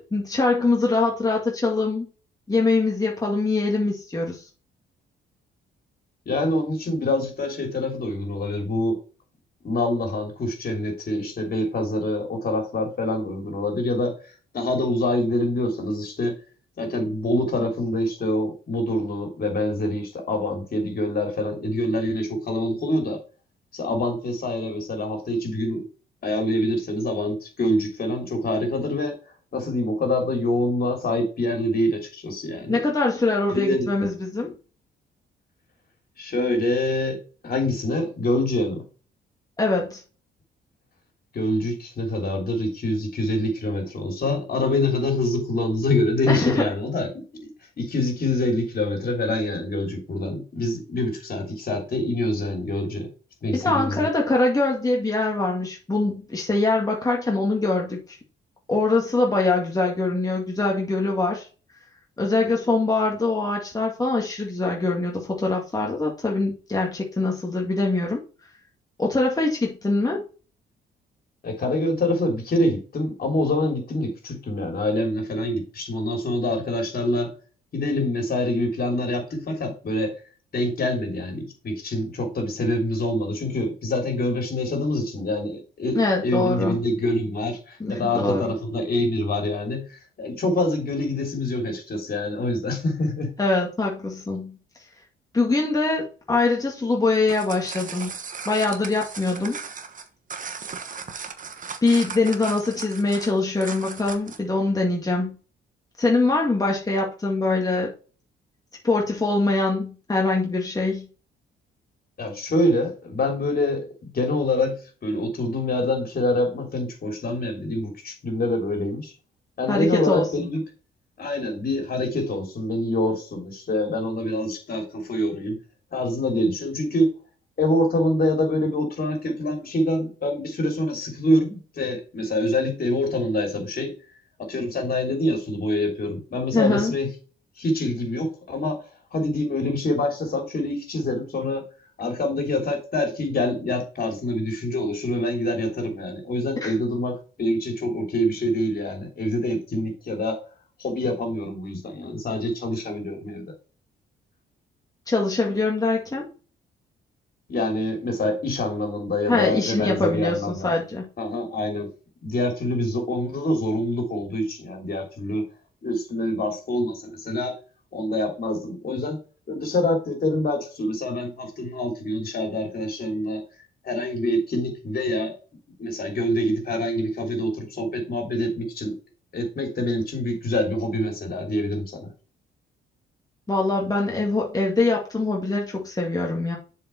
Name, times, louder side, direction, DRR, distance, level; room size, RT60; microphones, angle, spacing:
voice 1, 0.0-2.1 2.5-4.5 32.7-34.5 39.6-40.0 46.3-46.6 53.5-58.2 58.7-61.5 62.2-68.2 69.0-70.2 86.0-86.8 87.8-88.4 93.4-94.6 95.3-98.1 98.5-99.6 101.8-105.4 106.0-107.9 108.8-111.1 119.7-120.5 136.5-136.9 146.6-146.7 155.1-156.3 159.3-161.1 183.5-186.6, left 3 dB, 20° left, -1 dB, 2.0 m, -23 dB
voice 2, 6.2-9.0 9.6-14.1 14.5-16.3 16.8-23.2 23.7-25.8 26.2-29.1 29.5-32.8 33.5-33.9 36.2-37.2 37.4-38.8 41.3-47.5 47.8-53.1 53.4-54.1 71.4-77.3 77.7-80.1 80.5-93.3 112.2-114.8 115.0-119.1 119.6-120.6 121.2-125.6 125.9-127.1 127.6-133.9 134.4-137.1 137.6-138.8 139.1-141.6 142.0-150.4 150.8-153.4 157.5-160.7 161.2-161.9 162.2-165.5 165.8-167.5 167.9-169.2 169.5-173.4 173.8-175.3 175.8-179.0 179.3-182.1, left 1 dB, 50° left, 3 dB, 3.2 m, -25 dB
sound 1, 97.1-104.5, right 5 dB, 40° right, 1.2 m, -37 dB
7.2 x 5.0 x 4.4 m, 0.36 s
cardioid pair, 90°, 20 cm